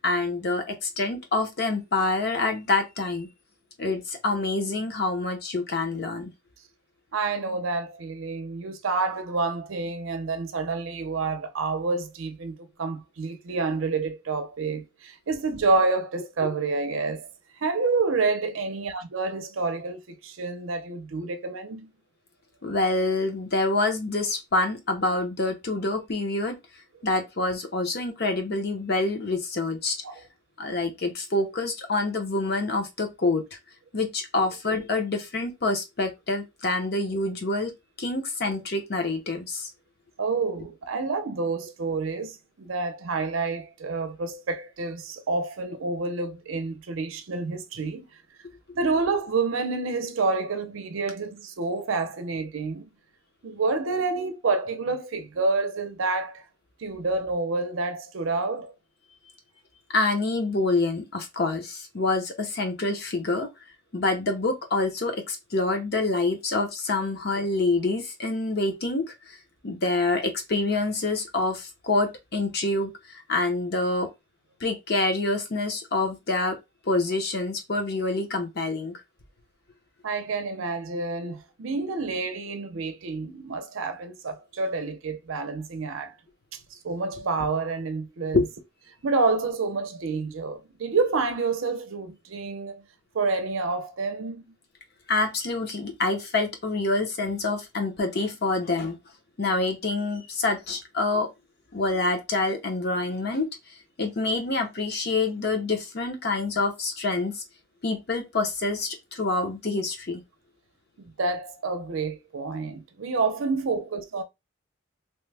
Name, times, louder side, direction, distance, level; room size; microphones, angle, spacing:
voice 1, 0.0-3.3 3.8-6.3 22.6-26.6 27.0-30.0 30.6-33.4 33.9-37.7 38.0-39.7 59.9-63.5 63.9-69.4 69.6-74.1 74.6-76.6 76.9-79.0 88.3-88.4 95.1-99.0 99.4-101.3 101.7-103.5 104.0-107.4 107.8-110.2, left 2 dB, 50° left, 0.7 m, -26 dB
voice 2, 7.1-17.3 17.6-21.9 30.0-30.2 40.2-48.0 48.7-52.9 53.4-56.4 56.8-58.7 80.0-86.1 86.5-88.4 89.0-92.8 93.1-94.4 111.0-114.2, right 3 dB, 75° right, 0.6 m, -28 dB
3.0 x 2.1 x 3.3 m
head